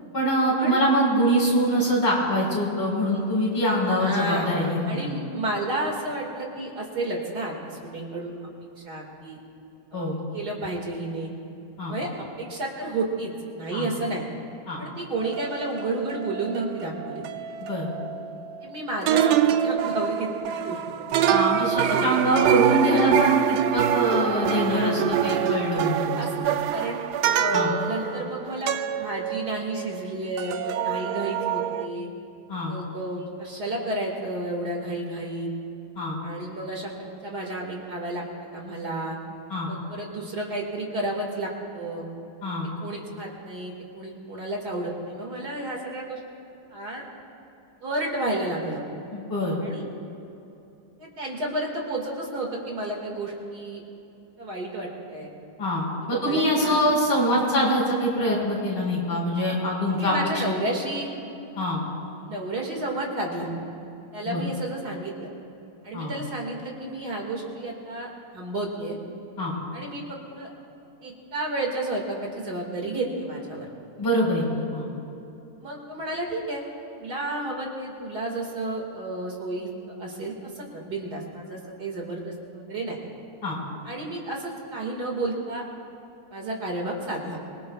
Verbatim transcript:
पण अ, पण तुम्हाला मग गुणी सून असं दाखवायचं होतं म्हणून तुम्ही ती अंगावर जबाबदारी हां. आणि घेतली. मला असं वाटलं, की असेलच ना आता सुनेकडून अपेक्षा, की अ, हो. केलं पाहिजे हिने. हां, म्हणजे अपेक्षा तर होतीच, नाही हां, असं नाही. हां. पण ती कोणी काय मला उघड-उघड बोलून नव्हती दाखवली. बरं. ती मी माझ्या स्वतःच्या अंगावर घेतली ती गोष्ट होती. हां, म्हणजे स्वतःच्या अंगावर ओढवून घ्यायला पण कितपत अ, डेंजर हां. असतं ते कळलं म्हणजे तुम्हाला. असतंच कारण अ, हां, नंतर मग मला भाजी नाही शिजली आहे, मग घाई-घाईच होतीये. हां, मग अ, कशाला करायचं एवढ्या घाई-घाईत हां, आणि मग अशा कच्च्या भाज्या आम्ही खाव्या लागतात आम्हाला. हां, मग परत दुसरं काहीतरी करावंच लागतं. ते हां. कोणीच खात नाही, ते कोणी कोणालाच आवडत नाही. मग मला ह्या सगळ्या गोष्टींचा फार हर्ट व्हायला लागला बरं. आणि ते त्यांच्यापर्यंत पोहचतच नव्हतं, की मला त्या गोष्टी वाईट वाटतंय हां. मग किंवा मला तुम्ही त्रास असं होतोय. संवाद साधायचा काही प्रयत्न केला नाही का? म्हणजे अ, मी तुमच्या माझ्या अपेक्षा नवऱ्याशी हां, नवऱ्याशी संवाद साधला. त्याला मी बरं. हे सगळं सांगितलं आणि मी हां, त्याला सांगितलं, की मी ह्या गोष्टी आता थांबवतेय हां. आणि मी फक्त एका वेळच्या स्वयंपाकाची जबाबदारी घेते माझ्यावर. बरोबर आहे की. हां, मग तो म्हणाला, "ठीक आहे. तुला हवं ते तुला जसं अ, सोयीचं असेल तसं कर बिनधास्त. माझं असं काही जबरदस्ती वगैरे नाही." हां. आणि मी असंच काही न बोलता माझा कार्यभाग साधला.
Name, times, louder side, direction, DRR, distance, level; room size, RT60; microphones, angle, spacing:
voice 1, 0.1-5.1 9.9-10.2 11.8-11.9 13.7-13.9 14.7-14.8 17.7-17.9 21.3-26.5 27.5-27.7 32.5-32.7 36.0-36.2 39.5-39.7 42.4-42.7 49.1-49.6 55.6-60.2 60.4-60.5 61.6-61.8 64.2-64.4 65.9-66.1 69.4-69.5 74.0-74.4 74.7-74.9 83.4-83.6, equal, 75° left, -5 dB, 5.5 m, -24 dB
voice 2, 4.0-8.4 8.9-9.4 9.9-11.3 11.9-14.3 14.8-17.2 18.6-21.1 21.8-22.1 22.5-23.1 24.6-25.4 26.2-27.0 27.4-32.1 32.6-35.5 36.2-36.9 37.2-38.2 38.5-39.2 39.7-42.1 42.8-46.2 46.7-47.1 47.8-48.8 49.6-49.9 51.0-53.8 54.4-55.3 56.1-56.8 57.1-57.2 60.0-61.1 62.3-63.5 64.1-65.3 65.8-69.0 69.7-70.5 71.0-73.7 75.6-76.6 77.0-79.7 80.0-83.0 83.8-85.6 86.3-87.4, right 2 dB, 50° right, -1 dB, 2.5 m, -31 dB
sound 1, 15.2-18.7 19.1-30.1 30.4-31.9, right 10 dB, 85° right, 0.8 m, -26 dB
24.5 x 22.0 x 2.4 m, 3.0 s
omnidirectional pair, 2.4 m